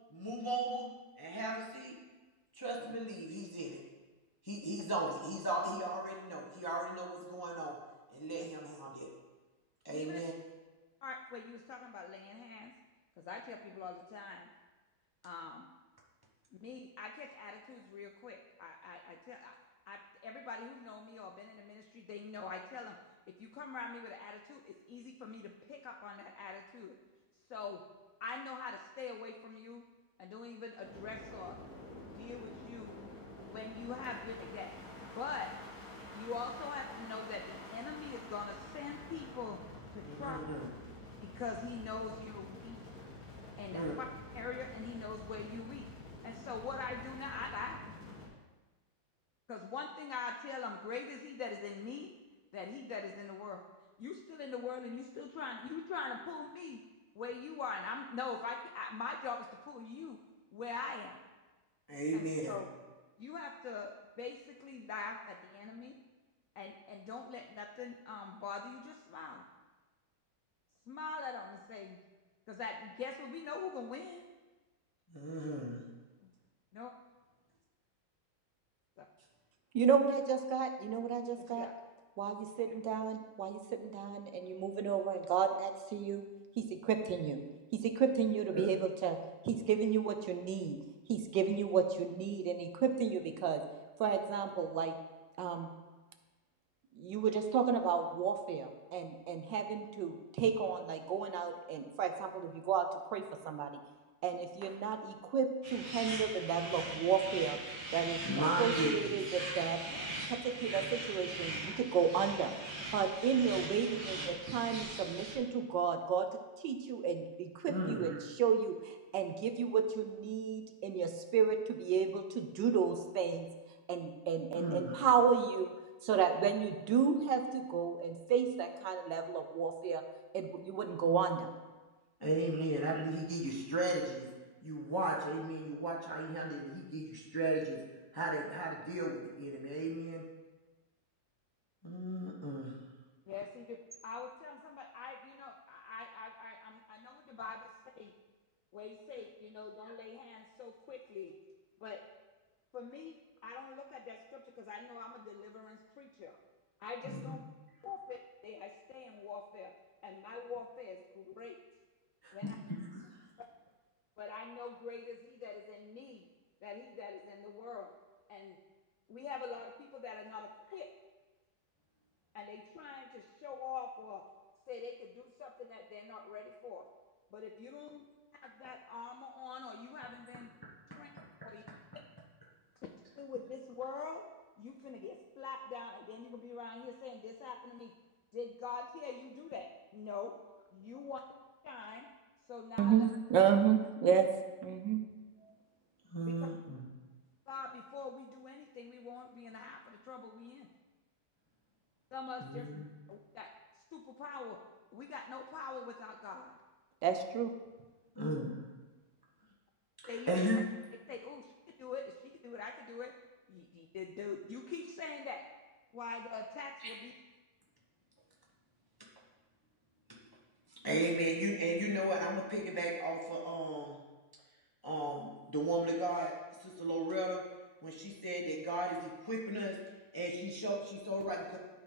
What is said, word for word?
move over and have a seat, trust and believe he's in it. He, he's on it. He's all, he already knows. He already knows what's going on. And let him handle it. Amen. All right, well, you was talking about laying hands. Because I tell people all the time, um, me, I catch attitudes real quick. I, I, I tell I, I, everybody who know me or been in the ministry, they know. I tell them, if you come around me with an attitude, it's easy for me to pick up on that attitude. So I know how to stay away from you and don't even address or deal with you when you have really that. But you also have to know that the enemy is going to send people to trouble because he knows you're weak in that area and he knows where you're weak. And so what I do now, I got, because one thing I tell them, great is he that is in me, that he that is in the world. You still in the world and you still trying, you trying to pull me where you are. And I'm, no, if I, I my job is to pull you where I am. Amen. And so you have to basically laugh at the enemy and, and don't let nothing um, bother you. Just smile. Smile at them and say, because that, guess what? We know who's going to win. Mm-hmm. No. So. You know what I just got? You know what I just got? Yeah. While you're sitting down, while you're sitting down and you're moving over and God next to you, he's equipping you. He's equipping you to be able to, he's giving you what you need. He's giving you what you need and equipping you because, for example, like um, you were just talking about warfare and, and having to take on, like going out and, for example, if you go out to pray for somebody, and if you're not equipped to handle the level of warfare that is associated with that particular situation, you could go under. But in your waiting, in your time in submission to God, God to teach you and equip mm. you and show you and give you what you need in your spirit to be able to do those things and, and, and mm. empower you so that when you do have to go and face that kind of level of warfare, it, you wouldn't go under. Amen. I believe he gives you strategies. You watch, amen. You watch how he handles it. He gives you strategies how to how to deal with the enemy. Amen. Mm-mm. Yes, he did. I was telling somebody, I you know, I I I I'm, I know what the Bible says, where he says, you know, don't lay hands so quickly. But for me, I don't look at that scripture because I know I'm a deliverance preacher. I just mm-hmm. don't warfare. I stay in warfare, and my warfare is great. When I, but I know great is he that is in me, that he that is in the world. And we have a lot of people that are not equipped. And they trying to show off or say they could do something that they're not ready for. But if you don't have that armor on or you haven't been trained to deal with this world, you're going to get slapped down and then you're going to be around here saying, this happened to me. Did God tell you do that? No. You want to shine. So now mm-hmm. uh-huh. Yes. Mm-hmm. Because God, before we do anything, we won't be in the half of the trouble we in. Some of us mm-hmm. just got superpower. We got no power without God. That's true. Mm. They, they, they say, oh, she can do it. If she can do it, I can do it. You, you, you keep saying that. Why the attacks will be. Amen. You and you know what? I'm gonna piggyback off of um um the woman of God, Sister Loretta, when she said that God is equipping us, and she showed she's so right.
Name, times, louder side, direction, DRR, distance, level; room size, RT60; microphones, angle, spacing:
voice 1, 0.1-0.9 1.2-1.9 2.5-3.8 4.4-7.8 8.1-9.1 9.8-10.3 40.0-40.7 43.7-43.9 61.9-62.6 75.1-75.8 88.5-88.6 108.2-109.2 117.7-118.1 124.5-125.0 132.2-134.3 134.6-137.8 138.1-140.2 141.8-142.8 157.0-157.4 162.2-162.5 162.9-163.2 180.9-181.0 196.1-196.8 202.4-202.9 208.2-208.6 210.0-210.6 216.8-217.0 220.8-224.0 224.8-226.3 226.6-227.4 227.8-229.8 230.1-231.6, right 1 dB, 25° left, -3 dB, 0.4 m, -36 dB
voice 2, 11.0-12.7 13.2-14.5 15.2-15.7 16.5-19.6 19.9-23.0 23.4-26.9 27.4-27.8 28.2-29.8 30.2-31.6 32.0-32.9 33.5-34.7 35.2-35.5 36.1-39.6 39.9-40.4 41.2-42.8 43.6-44.1 44.3-45.9 46.2-47.8 49.5-52.1 52.5-53.6 54.0-56.8 57.1-60.2 60.5-61.2 62.1-62.6 63.2-65.9 66.6-69.4 70.9-72.0 72.5-74.3 76.2-76.3 76.7-76.9 79.0-79.1 81.4-81.7 109.9-110.1 143.3-147.7 148.0-148.1 148.7-151.4 151.8-152.0 152.7-156.4 156.8-157.4 157.8-159.7 160.0-161.6 162.3-162.6 164.2-166.3 166.6-167.9 168.3-168.6 169.1-170.9 172.3-174.2 174.7-176.8 177.3-178.1 178.4-180.5 181.0-181.1 181.4-181.6 181.9-182.0 182.8-184.3 184.6-187.9 188.3-190.4 190.7-191.2 191.6-192.1 192.5-193.0 193.4-193.5 196.4-196.5 197.5-200.7 202.1-202.7 203.1-204.6 204.9-206.6 210.1-210.3 211.1-211.5 211.8-213.1 213.5-215.4 215.9-217.1, left 5 dB, 75° left, 4 dB, 0.7 m, -44 dB
sound 1, 30.8-48.3, left 1 dB, 55° left, 2.0 m, -49 dB
voice 3, 79.7-81.7 82.2-86.2 86.6-87.4 87.7-89.2 89.4-90.8 91.1-93.6 94.0-95.0 95.4-95.7 96.9-103.7 104.2-107.6 107.9-109.8 110.3-116.3 116.6-123.5 123.9-125.7 126.0-130.0 130.3-131.5 192.8-193.0 193.3-194.3 194.6-195.0 207.0-207.5, right 7 dB, 75° right, 7 dB, 1.3 m, -32 dB
sound 2, 105.6-115.4, right 2 dB, 35° right, 2.4 m, -41 dB
11.5 x 4.3 x 3.8 m, 1.2 s
omnidirectional pair, 2.0 m